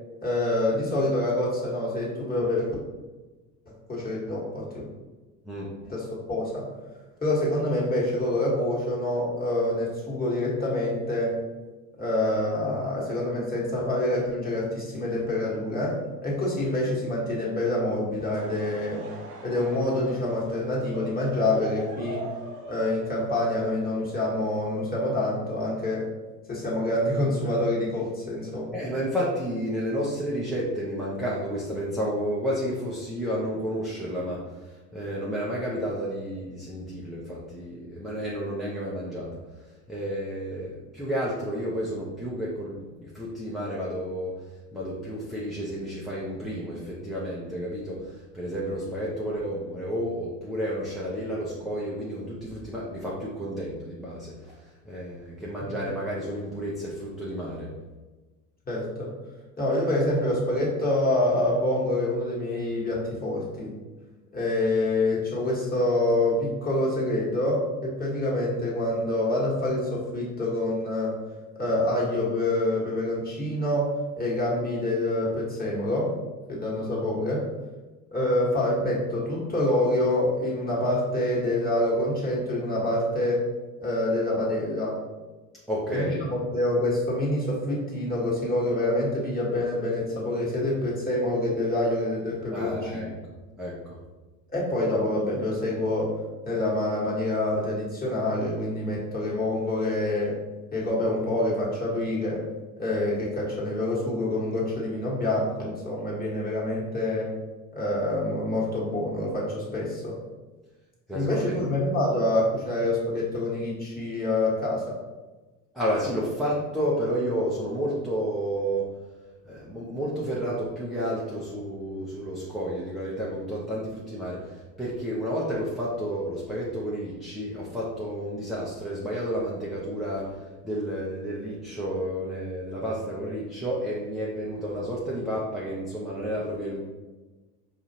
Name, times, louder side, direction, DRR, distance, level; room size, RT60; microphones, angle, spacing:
voice 1, 0.2-2.7 3.9-4.7 5.9-6.7 7.2-11.4 12.0-19.0 19.4-22.2 22.7-26.1 26.5-28.8 55.6-55.8 58.7-59.1 59.6-63.7 64.3-71.2 71.5-73.9 74.2-76.1 76.5-77.4 78.1-83.5 83.8-85.0 85.9-93.0 94.5-96.1 96.4-100.4 100.7-102.4 102.8-107.3 107.7-110.2 111.1-114.9, left 1 dB, 20° left, -5 dB, 1.5 m, -26 dB
Laughter / Crowd, 18.1-24.6, right 2 dB, 85° right, 0.8 m, -41 dB
voice 2, 28.7-39.4 39.9-44.3 44.7-57.7 85.7-86.3 92.5-93.1 93.6-94.0 111.1-111.7 115.7-118.9 119.4-136.8, equal, ahead, -7 dB, 0.7 m, -31 dB
4.8 x 2.4 x 2.8 m, 1.2 s
hypercardioid pair, 70°, 46 cm